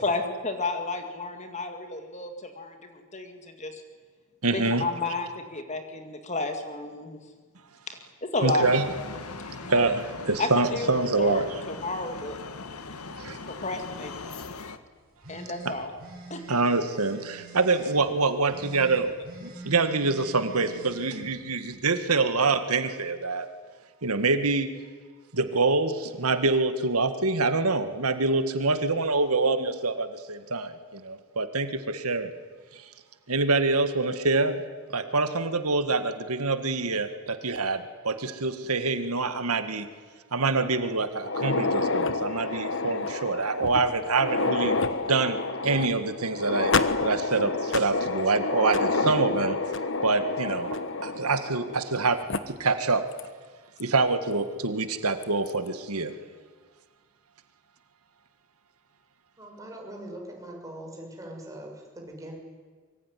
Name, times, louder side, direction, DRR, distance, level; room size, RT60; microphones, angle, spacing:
voice 1, 0.0-3.8 4.5-7.2 7.9-8.7 9.6-9.9 10.4-10.9 11.2-12.4 13.3-14.1 15.3-15.9 16.3-16.4, left 2 dB, 30° left, 6 dB, 2.2 m, -32 dB
voice 2, 4.4-4.9 8.4-8.8 9.7-11.4 13.2-13.4 15.6-15.7 16.5-19.1 19.4-23.5 24.0-24.7 25.3-32.3 32.7-32.9 33.3-34.6 34.9-39.9 40.3-44.7 45.0-46.7 47.0-49.6 50.0-52.2 52.5-53.0 53.8-56.1, right 3 dB, 90° right, 9 dB, 1.8 m, -26 dB
sound 1, 8.6-14.8, left 3 dB, 90° left, 1.8 m, -40 dB
sound 2, 15.2-18.0 18.5-21.3, right 4 dB, 40° right, 7.4 m, -45 dB
sound 3, 41.2-51.9 52.3-52.4 53.2-53.3 53.8-53.9 55.2-55.5, left 3 dB, 55° left, 1.3 m, -29 dB
voice 3, 59.4-62.3, right 1 dB, 15° right, -1 dB, 6.6 m, -41 dB
25.0 x 23.5 x 10.0 m, 1.5 s
head